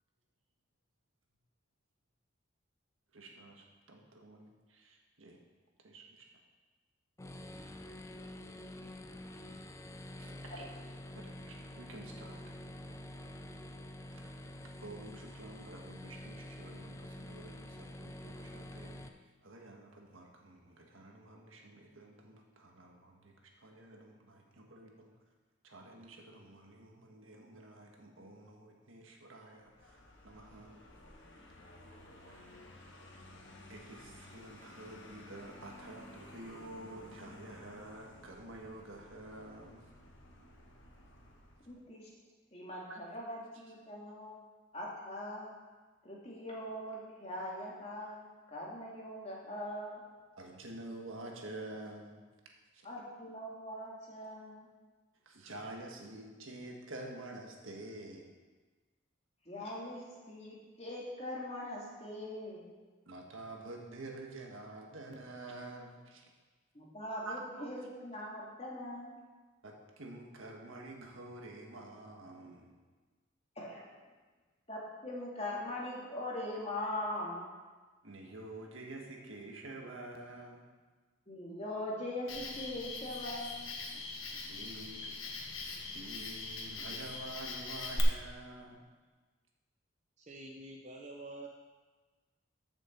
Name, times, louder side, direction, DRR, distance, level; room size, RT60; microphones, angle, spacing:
voice 1, 3.1-5.4 5.8-6.3 10.2-10.7 11.1-12.6 14.1-19.0 19.4-25.1 25.6-30.0 30.2-30.8 32.3-32.9 33.7-39.8 42.9-43.0 50.4-52.2 55.2-58.3 63.1-66.2 67.2-67.4 69.6-72.7 78.0-80.6 84.4-85.5 85.9-88.8, right 2 dB, 85° right, 1 dB, 1.6 m, -49 dB
sound 1, 7.2-19.1, left 1 dB, 15° left, 0.4 m, -47 dB
Vehicle, 29.6-41.8, left 1 dB, 65° left, 1.6 m, -55 dB
voice 2, 41.7-42.1 42.5-44.4 44.7-45.5 46.0-50.0 52.8-54.7 59.5-62.7 66.7-69.2 73.6-73.9 74.7-77.5 81.3-83.7 84.3-84.4, left 1 dB, 30° left, -4 dB, 2.3 m, -41 dB
Cricket, 82.3-88.0, left 3 dB, 85° left, 1.5 m, -42 dB
voice 3, 90.2-91.5, right 2 dB, 35° right, 1 dB, 0.7 m, -47 dB
14.0 x 6.3 x 4.5 m, 1.3 s
head